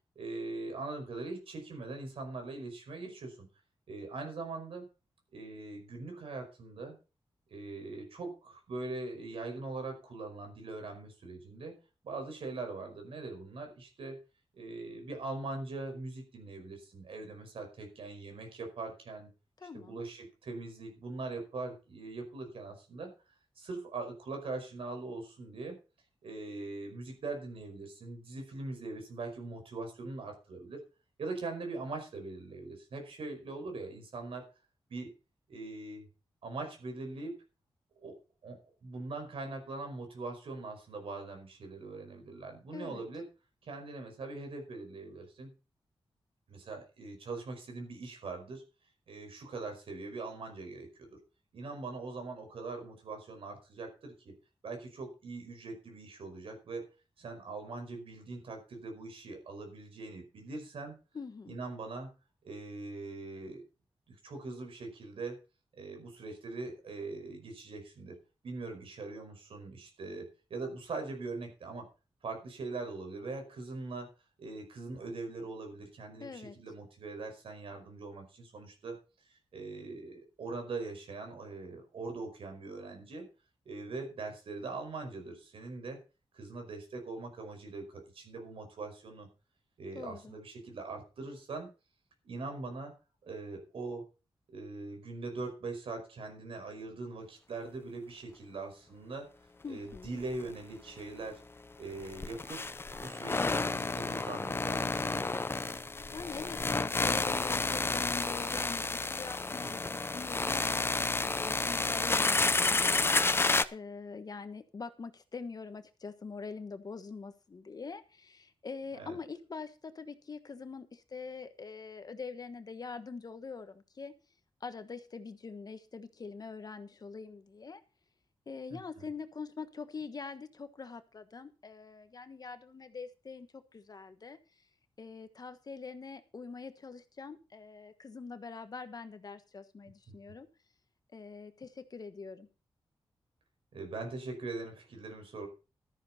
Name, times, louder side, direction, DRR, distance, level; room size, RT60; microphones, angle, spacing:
voice 1, 0.2-3.5 3.9-4.9 5.3-7.0 7.5-11.7 12.0-14.2 14.5-19.3 19.6-23.1 23.6-25.8 26.2-30.8 31.2-34.4 34.9-35.1 35.5-36.1 36.4-37.4 38.0-38.2 38.4-43.2 43.6-45.5 46.5-48.6 49.1-51.2 51.5-54.3 54.6-56.8 57.2-60.9 61.5-62.1 62.4-63.6 64.1-65.4 65.8-68.2 68.4-71.9 72.2-74.1 74.4-79.0 79.3-83.3 83.7-86.0 86.3-89.3 89.8-91.7 92.2-92.9 93.2-94.1 94.5-99.3 99.7-101.4 101.8-105.4 118.9-119.2 128.7-129.1 140.1-140.2 143.7-145.5, right 3 dB, 80° right, 4 dB, 5.2 m, -42 dB
voice 2, 19.6-20.0 42.7-43.0 61.1-61.6 76.2-76.6 89.9-90.3 99.6-100.1 106.1-113.1 113.7-124.1 124.6-127.8 128.5-134.4 135.0-140.5 141.1-142.5, left 4 dB, 45° left, 10 dB, 1.3 m, -44 dB
sound 1, 99.9-100.1 100.3-100.4 102.0-113.6, left 3 dB, 25° left, 0.6 m, -30 dB
13.0 x 10.0 x 4.3 m, 0.32 s
wide cardioid pair, 120°, 9 cm